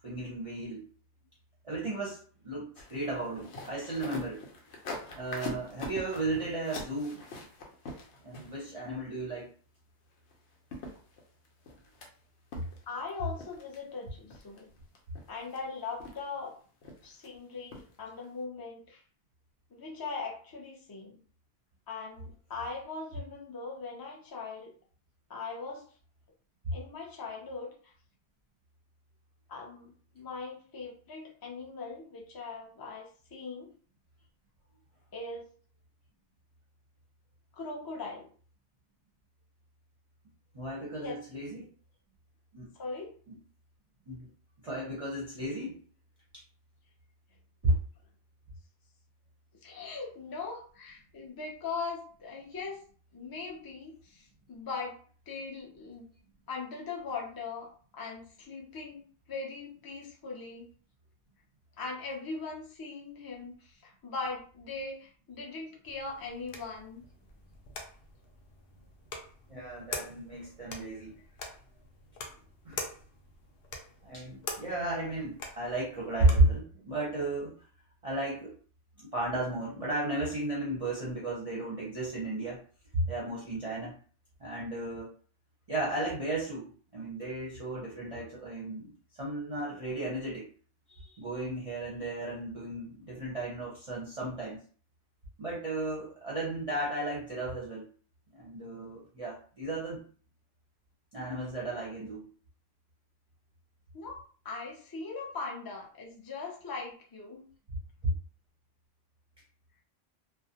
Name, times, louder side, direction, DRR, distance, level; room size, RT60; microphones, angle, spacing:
voice 1, 0.0-0.8 1.6-2.2 2.4-4.4 5.2-7.2 8.2-9.5 40.5-41.7 42.5-42.7 43.3-43.4 44.1-44.3 44.6-45.8 46.3-46.4 47.6-47.8 69.5-71.1 72.6-72.8 74.0-77.5 78.0-78.5 79.0-82.6 82.9-84.0 84.4-85.1 85.7-90.5 90.9-94.6 95.4-97.8 98.3-100.0 101.1-102.3, right 2 dB, 40° right, -5 dB, 0.6 m, -33 dB
sound 1, 2.8-8.8 10.3-10.4 10.7-12.1 12.5-13.1 13.4-13.8 14.3-14.6 14.9-15.6 16.0-16.5 16.8-17.3 17.7-17.9 18.2-18.3, left 2 dB, 90° left, 0.9 m, -43 dB
voice 2, 12.9-14.7 15.3-16.5 17.0-19.0 19.7-21.2 21.9-24.7 25.3-25.8 26.7-27.9 29.5-33.7 35.1-35.5 37.6-38.3 41.0-41.2 42.8-43.1 49.6-52.8 53.1-55.0 55.3-56.1 56.5-60.7 61.8-67.0 103.9-104.2 104.4-107.5, left 4 dB, 30° left, -1 dB, 0.4 m, -40 dB
sound 2, 65.8-76.6, left 3 dB, 65° left, 0.8 m, -45 dB
2.5 x 2.0 x 2.7 m, 0.43 s
omnidirectional pair, 1.1 m